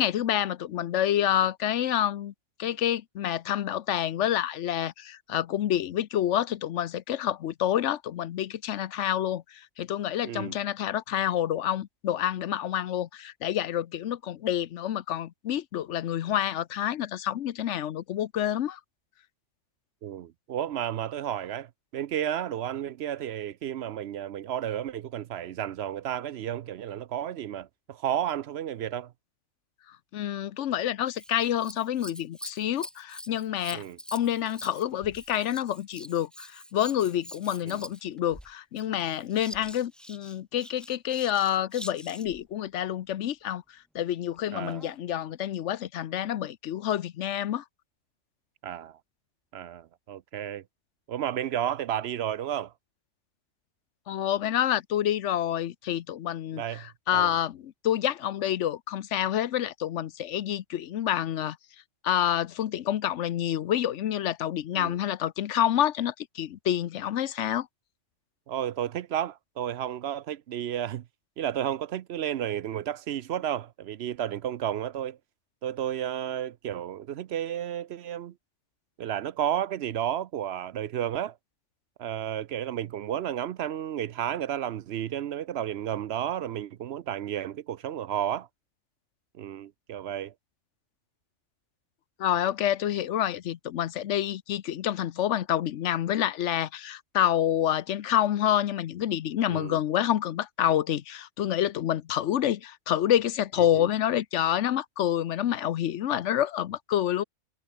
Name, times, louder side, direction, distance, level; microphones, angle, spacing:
voice 1, 0.0-2.3 2.6-18.8 30.1-33.8 34.1-43.6 43.9-47.6 54.1-61.6 62.0-67.7 92.2-107.2, left 11 dB, 80° left, 1.0 m, -28 dB
voice 2, 10.2-10.6 20.0-29.1 33.7-34.0 37.6-37.8 44.5-44.8 48.6-49.0 49.5-50.6 51.1-52.7 56.6-57.3 64.7-65.0 68.5-71.0 71.4-75.2 75.6-78.3 79.0-81.4 82.0-88.5 89.4-90.3 99.5-99.8 103.6-103.9, right 10 dB, 65° right, 0.8 m, -32 dB
Scissors, 31.1-42.4 44.4-45.0 45.7-45.8, equal, ahead, 0.4 m, -45 dB
omnidirectional pair, 1.2 m